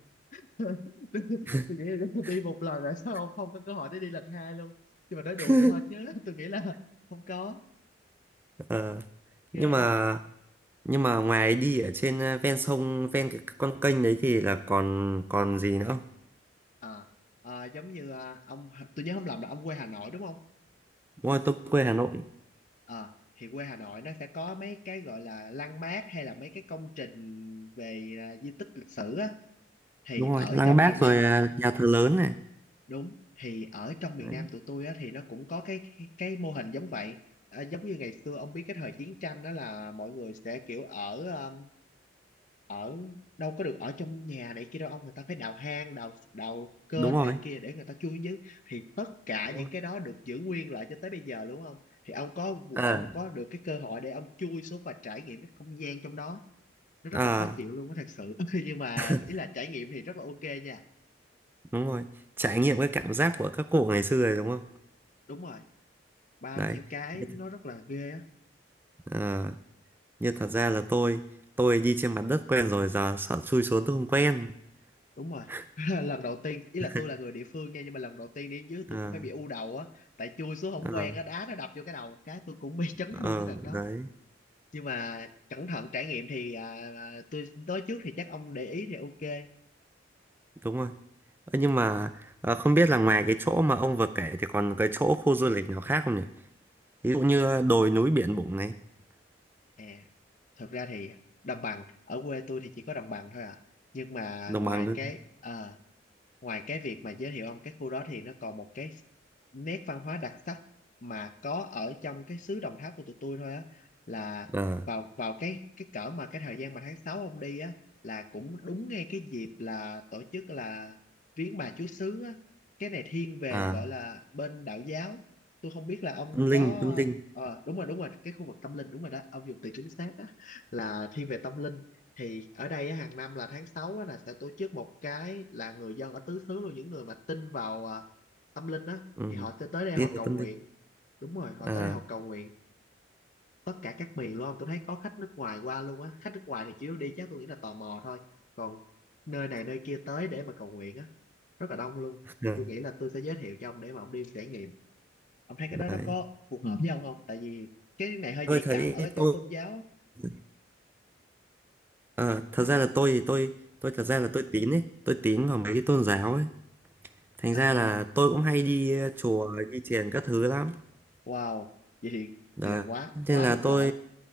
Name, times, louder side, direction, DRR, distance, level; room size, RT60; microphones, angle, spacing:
voice 1, 0.3-4.7 5.1-6.8 7.1-7.6 9.5-9.9 16.8-17.1 17.4-20.4 22.9-23.1 23.4-29.4 30.0-31.2 32.9-37.2 37.5-41.7 42.7-51.8 52.0-56.4 57.0-60.8 65.3-65.6 66.4-68.2 75.2-75.5 75.8-83.8 84.7-89.5 99.8-100.1 100.6-101.2 101.4-103.6 103.9-105.8 106.4-109.0 109.5-110.6 111.0-114.5 114.9-117.7 118.0-121.0 121.4-122.4 122.8-125.2 125.6-127.1 127.4-131.8 132.2-138.0 138.6-140.6 141.2-142.5 143.7-148.2 148.6-148.8 149.3-151.1 151.6-152.2 152.6-154.7 155.5-157.7 158.0-159.8 162.6-162.9 167.5-168.0 171.3-171.7 172.0-172.3 172.6-173.9, left 3 dB, 45° left, 11 dB, 0.7 m, -37 dB
voice 2, 5.4-5.8 8.7-9.0 9.5-10.2 10.9-16.0 21.2-22.2 30.2-32.4 34.4-34.5 47.0-47.4 49.6-49.7 52.8-53.1 57.1-57.5 59.0-59.2 61.7-62.1 62.4-64.7 66.6-66.8 69.1-69.6 70.2-71.2 71.6-74.5 75.5-75.6 78.9-79.2 80.9-81.1 83.2-84.1 90.6-90.9 91.5-96.3 97.0-98.8 104.5-105.0 114.5-114.8 123.5-123.8 126.4-127.2 139.2-139.5 140.0-140.5 141.7-142.0 152.4-152.6 155.9-156.1 158.5-159.4 160.2-160.4 162.2-163.5 163.8-166.5 167.4-170.8 172.6-172.8 173.2-173.9, right 1 dB, 10° right, 12 dB, 0.4 m, -26 dB
11.0 x 5.8 x 8.3 m, 0.75 s
head